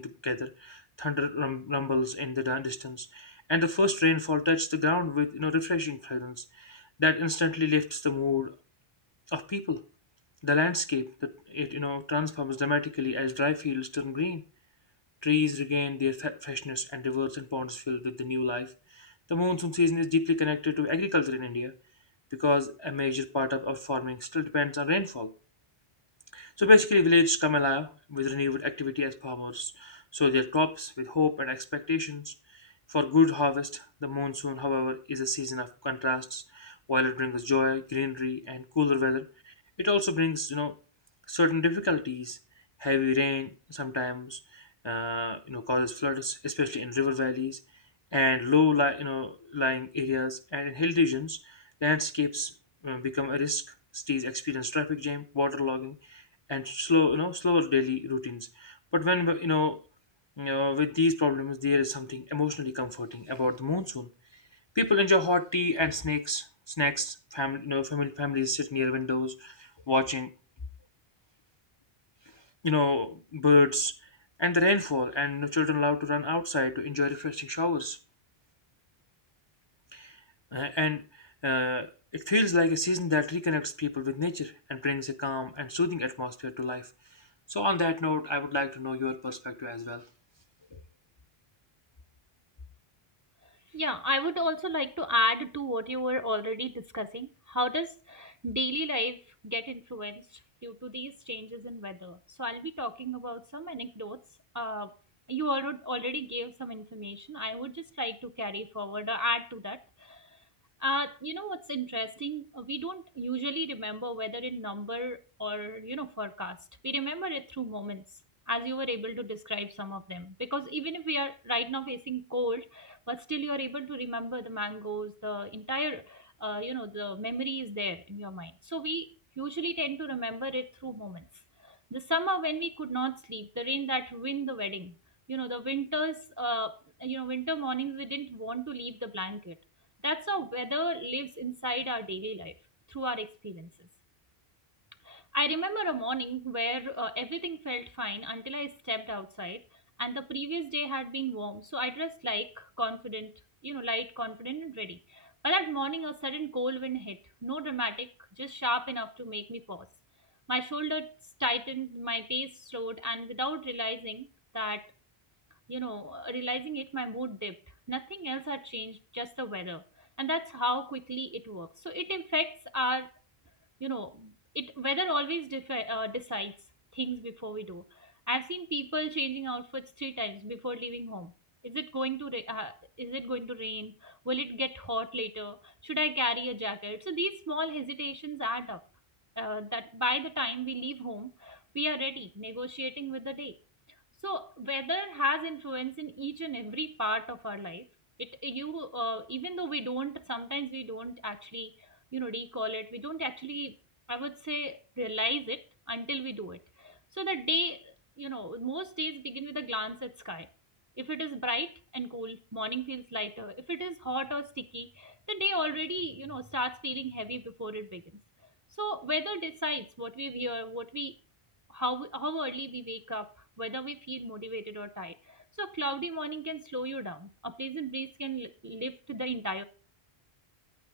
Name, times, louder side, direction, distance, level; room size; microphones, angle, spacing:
voice 1, 0.0-8.5 9.3-9.8 10.4-14.4 15.2-21.7 22.3-25.3 26.3-40.7 41.3-42.4 42.8-47.6 48.1-52.5 52.8-53.6 53.9-59.8 60.4-64.1 64.8-70.3 72.6-74.0 74.4-78.0 79.9-80.2 80.5-86.9 87.5-90.0 90.7-90.8, left 3 dB, 35° left, 0.4 m, -28 dB
voice 2, 93.7-100.3 100.6-104.2 104.5-104.9 105.3-110.4 110.8-116.6 116.8-118.0 118.5-129.1 129.4-131.2 131.6-134.9 135.3-139.5 140.0-142.5 142.9-143.7 145.0-149.6 150.0-153.3 153.6-159.9 160.5-164.3 164.5-164.9 165.7-167.6 167.9-169.8 170.2-173.1 173.8-176.6 176.9-181.3 181.6-188.8 189.4-193.5 194.2-197.9 198.2-201.7 202.1-203.7 204.1-210.5 211.0-218.0 218.8-221.1 221.7-223.3 223.6-229.6, equal, 25° right, 0.5 m, -34 dB
9.4 x 9.4 x 3.5 m
omnidirectional pair, 1.0 m